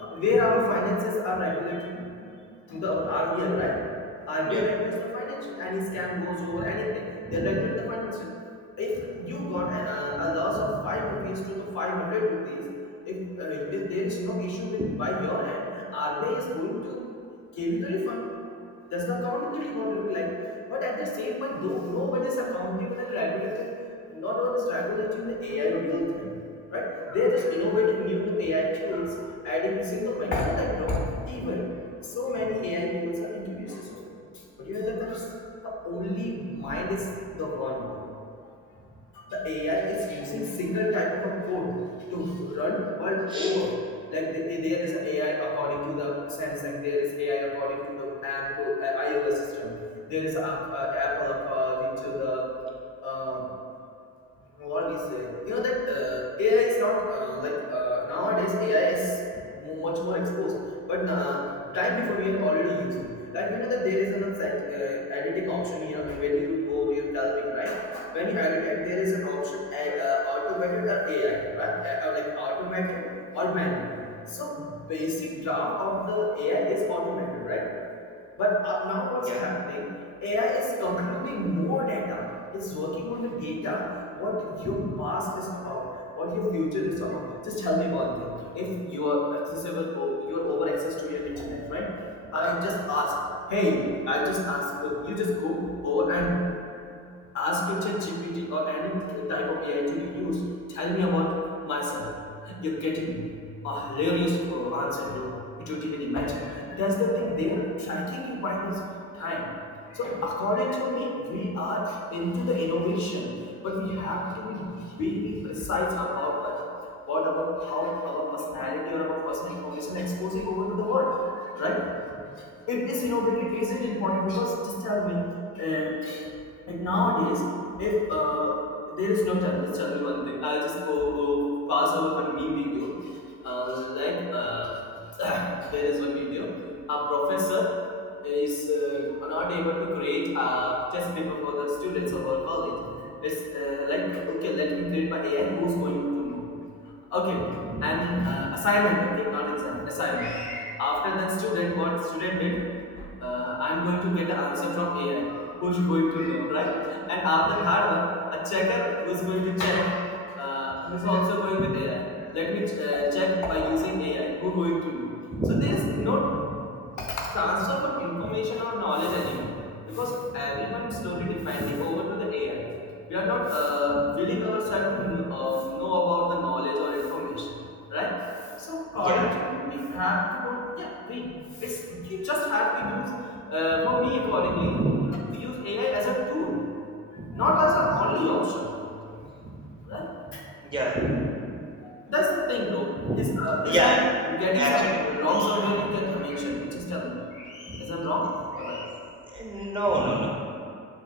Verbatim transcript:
where our finances are regulated through the R B I, right? R B I Yeah. regulates the financial. Any scam goes over anything, they regulate the financial. If you got a, a loss of five rupees to the five hundred rupees, if uh, if there is no issue with by your end, R B I is going to give you the refund. That's the accountability what look like. But at the same point, though, no one is accountable and regulating. Not one is regulating the A I real thing, right? They're just innovating new A I tools, adding a single point. Not that wrong. Even so many A I tools are introduced. But you know that there's the only mind is the one. The A I is using single type of code to run world over. Like the- the- there is A I according to the Samsung, there is A I according to the Apple uh, iOS system, there is a, uh, Apple according to the uh, what we say. You know that uh, A I is not uh, like uh, nowadays A I is mo- much more exposed, but uh, time before we are already using. Like you know that there is an set, uh, editing option here when you go your typing, right? When you edit it, there is an option uh, automated or A I, right? Uh, uh, like automated or manual. So basic draft of the A I is automated, right? But uh, now what's Yeah. happening? A I is computing more data. It's working on the data. What your past is about, what your future is about. Just tell me one thing. If you are accessible, o- you are over access to your internet, right? I just ask, hey, I just ask, uh, you just go over and ask your ChatGPT or any type of A I tool you use. Tell me about myself. You're getting a hilarious uh, answer, bro. You don't even imagine. That's the thing. They are tracking you by this time. So according to me, we are into the innovation, but we have to be really precise about like, what about how our personality or our personal information exposing over to the world, right? If this innovative isn't important because just tell me, uh, and nowadays, if uh, there is no time, just tell me one thing. I'll just go, go pass over one meme video. Uh, like uh, there is one video. A professor is uh, not able to create a test paper for the students of our college. It's uh, like okay, let me create my A I. Who's going to know? Okay, and uh, assignment, okay, not exam, assignment. After that student, what student did? Uh, I'm going to get the answer from A I. Who's going to know, right? And after third one, a checker who's going to check, uh, who's also going with A I. Let me uh, check by using A I. Who's going to do? So there is no transfer of information or knowledge anymore because everyone is slowly depending over to the A I. We are not uh, willing ourselves to kn- uh, know about the knowledge or information, right? So according Yeah. to me, we have to go, yeah, we, it's, you just have to use, uh, for me accordingly, to use A I as a tool, not as an only option, right? Yeah. That's the thing, though. Is uh, is Yeah. I'm getting Actually, some wrong somewhere in the convention? Just tell me. Is I'm wrong? Or right? no, no, no.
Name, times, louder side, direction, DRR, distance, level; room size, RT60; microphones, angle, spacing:
voice 1, 0.0-2.3 2.7-3.8 4.3-7.0 7.3-8.3 8.8-12.6 13.1-17.0 17.6-18.2 18.9-20.3 20.7-23.7 24.1-26.3 26.7-29.2 29.4-31.0 31.3-31.6 32.1-34.1 34.6-35.2 35.6-37.1 37.4-38.0 39.2-41.7 42.1-43.7 44.1-49.7 50.1-52.5 53.0-53.4 54.6-59.1 59.6-60.5 60.9-61.5 61.7-63.1 63.3-73.0 73.3-73.9 74.3-74.5 74.9-77.6 78.4-79.8 80.2-82.3 82.5-83.9 84.2-85.9 86.2-87.2 87.5-91.9 92.3-93.1 93.5-96.4 97.3-100.4 100.7-101.3 101.6-102.1 102.4-103.4 103.6-105.3 105.6-108.8 109.2-109.5 109.9-113.3 113.6-114.7 115.0-116.6 117.1-121.1 121.6-121.8 122.7-125.3 125.6-126.4 126.7-127.4 127.8-128.6 128.9-132.9 133.4-134.7 135.2-136.5 136.9-137.7 138.2-142.7 143.2-146.4 147.1-152.6 153.0-160.1 160.4-162.0 162.3-165.1 165.5-166.3 167.0-169.6 169.9-172.6 173.1-177.6 177.9-178.1 178.7-181.3 181.6-183.1 183.5-184.8 185.4-186.6 187.3-188.7 189.9-190.1 190.3-190.4 191.8-194.0 194.3-198.3 198.6-198.9, left 2 dB, 75° left, -1 dB, 0.8 m, -28 dB
voice 2, 7.3-7.6 14.9-15.0 43.3-43.5 79.3-79.4 84.6-84.7 148.2-148.3 161.6-161.7 165.3-166.0 179.0-179.2 184.5-185.0 187.2-187.4 189.5-189.6 190.6-191.3 193.0-193.2 193.6-194.0 194.6-194.9 197.7-197.8 199.3-200.3, right 1 dB, 15° right, -3 dB, 0.6 m, -27 dB
6.3 x 2.2 x 2.6 m, 2.4 s
cardioid pair, 90°, 30 cm